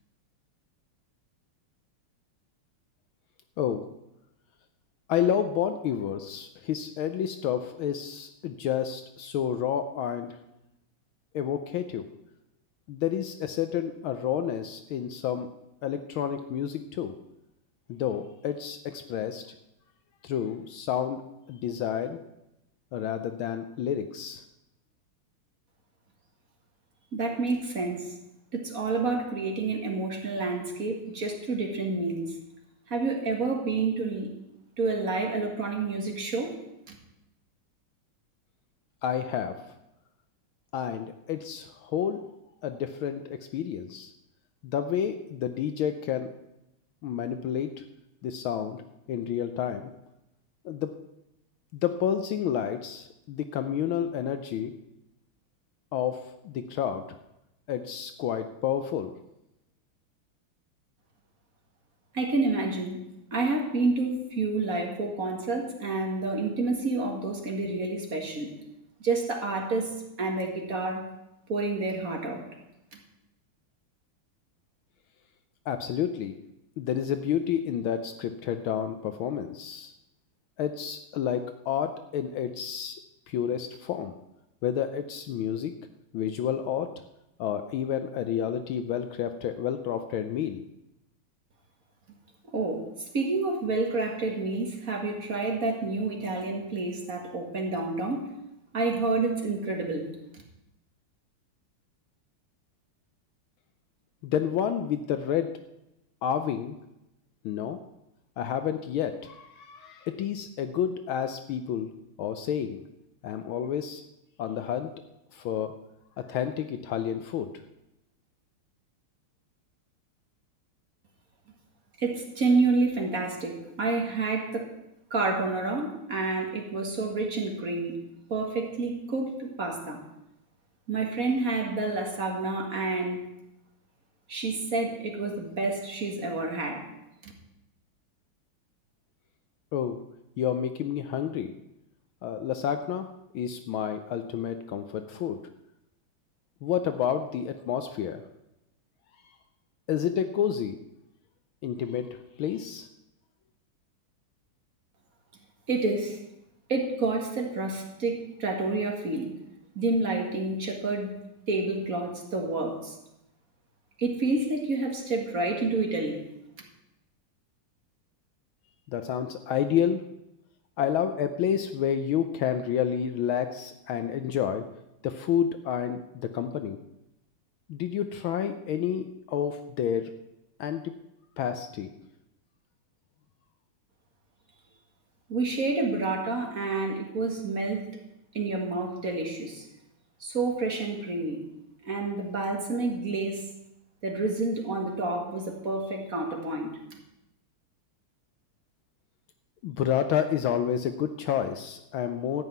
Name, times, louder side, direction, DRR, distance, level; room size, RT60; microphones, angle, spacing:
voice 1, 5.1-10.4 11.3-12.1 12.9-15.5 15.8-17.2 17.9-19.4 20.2-21.2 21.5-22.2 22.9-24.4 39.0-39.6 40.7-42.2 42.6-44.1 44.6-46.3 47.0-47.7 48.2-48.8 49.1-49.9 50.6-51.0 51.7-54.7 55.9-57.2 57.7-59.1 75.7-76.4 76.8-79.9 80.6-83.0 83.3-84.1 84.6-85.7 86.1-86.9 87.4-90.6 104.2-105.6 106.2-106.8 107.4-107.8 108.4-111.9 112.2-112.8 113.2-114.0 114.4-114.9 115.3-115.7 116.2-117.6 139.7-140.0 140.4-141.5 142.2-145.4 146.6-148.2 149.9-150.8 151.6-152.9 168.9-170.0 170.8-174.7 175.0-176.8 177.7-180.1 180.6-180.8 181.4-181.9 199.6-202.4, left 9 dB, 75° left, 9 dB, 1.5 m, -30 dB
voice 2, 27.1-28.1 28.5-32.4 32.9-34.3 34.8-36.5 36.9-37.0 62.1-63.0 63.3-68.5 69.0-71.1 71.5-72.4 92.5-92.9 93.1-98.3 98.7-100.1 122.0-124.7 125.1-128.0 128.3-130.0 130.9-133.2 134.3-136.8 137.2-137.3 155.7-156.2 156.7-159.3 159.8-161.1 161.5-163.0 164.0-166.2 185.3-187.8 188.3-189.7 190.2-191.4 191.8-193.4 194.0-196.7, right 3 dB, 40° right, 1 dB, 2.1 m, -29 dB
13.5 x 5.6 x 9.1 m, 0.88 s
omnidirectional pair, 2.4 m